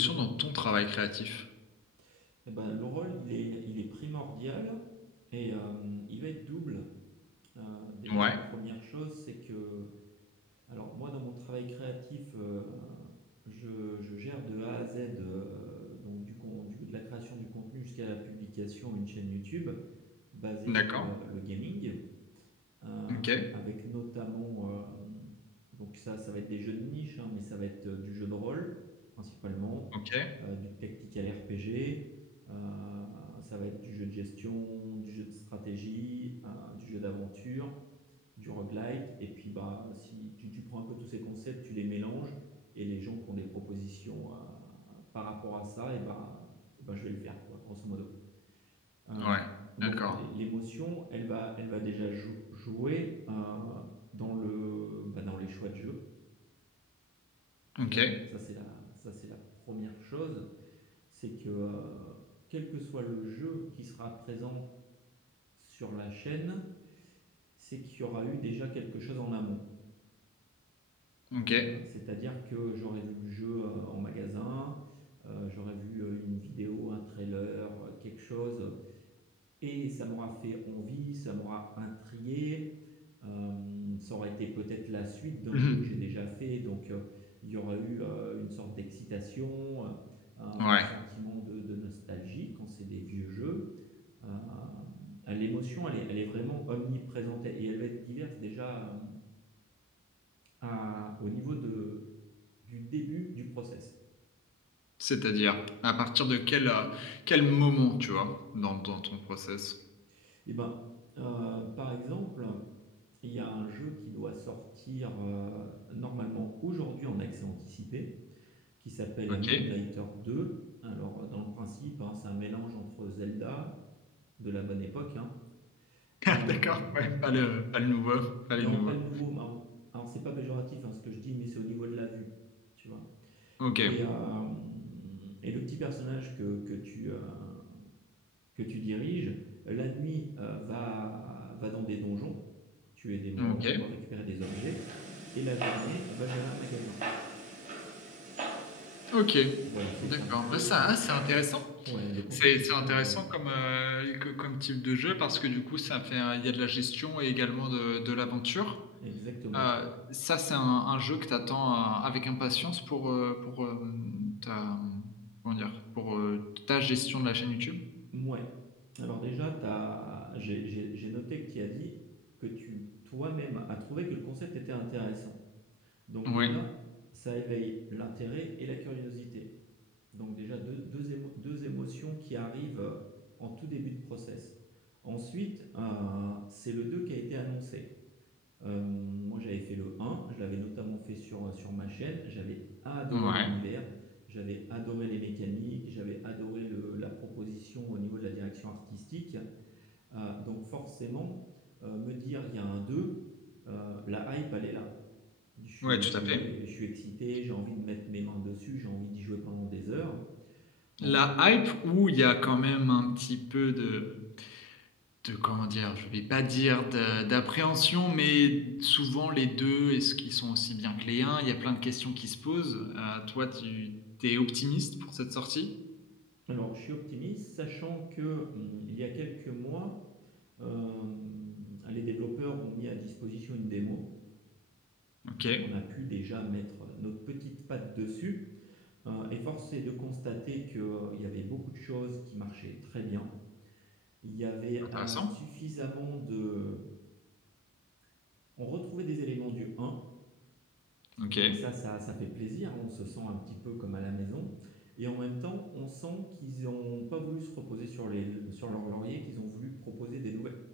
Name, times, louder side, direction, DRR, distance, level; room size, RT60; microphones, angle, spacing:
voice 1, 0.0-1.5 8.1-8.4 20.7-21.1 23.1-23.4 29.9-30.3 49.2-49.4 49.8-50.2 57.8-58.2 71.3-71.7 85.5-85.8 90.6-90.9 105.0-109.7 119.3-119.6 126.2-129.0 133.6-133.9 143.4-143.8 149.1-149.5 150.0-151.9 152.3-158.8 159.5-165.2 165.4-166.4 166.7-167.8 176.3-176.5 193.1-193.5 205.8-206.4 211.0-214.8 215.2-223.9 224.2-225.7 235.2-235.6 244.9-245.3 251.2-251.6, left 5 dB, 70° left, 11 dB, 0.5 m, -29 dB
voice 2, 2.0-4.8 5.3-6.9 7.5-9.9 10.7-13.1 13.5-19.8 20.3-22.0 22.4-22.5 22.8-25.3 25.7-28.7 29.2-29.8 30.4-32.0 32.5-37.7 38.4-42.3 42.7-46.5 46.8-48.1 49.1-49.4 49.8-53.8 54.1-56.0 57.8-58.0 58.5-59.4 59.7-60.4 61.1-62.2 62.5-64.6 65.6-66.6 67.0-67.1 67.6-69.6 71.4-74.7 75.2-79.0 79.6-82.6 83.2-90.0 90.4-93.6 94.2-99.2 100.6-102.0 102.7-103.9 110.1-110.7 111.1-112.6 113.2-118.1 118.4-120.5 120.8-123.7 124.4-125.3 125.9-127.4 128.5-129.6 129.9-132.3 132.8-137.9 138.6-139.3 139.6-142.4 143.0-147.0 149.6-150.9 151.9-152.5 152.8-153.1 159.0-159.7 168.1-168.4 168.9-171.9 172.4-175.3 176.1-176.7 177.1-179.5 180.1-183.0 183.4-184.5 185.0-187.8 188.6-193.8 194.3-199.5 199.8-201.3 201.8-203.1 203.6-204.9 205.6-210.2 210.5-210.6 211.0-211.2 226.5-230.0 230.6-234.0 235.4-243.3 244.2-246.8 248.6-249.9 251.3-260.5, right 2 dB, 90° right, 3 dB, 0.5 m, -39 dB
sound 1, 144.4-151.6, right 2 dB, 35° right, 0.8 m, -42 dB
5.9 x 5.7 x 3.5 m, 1.0 s
head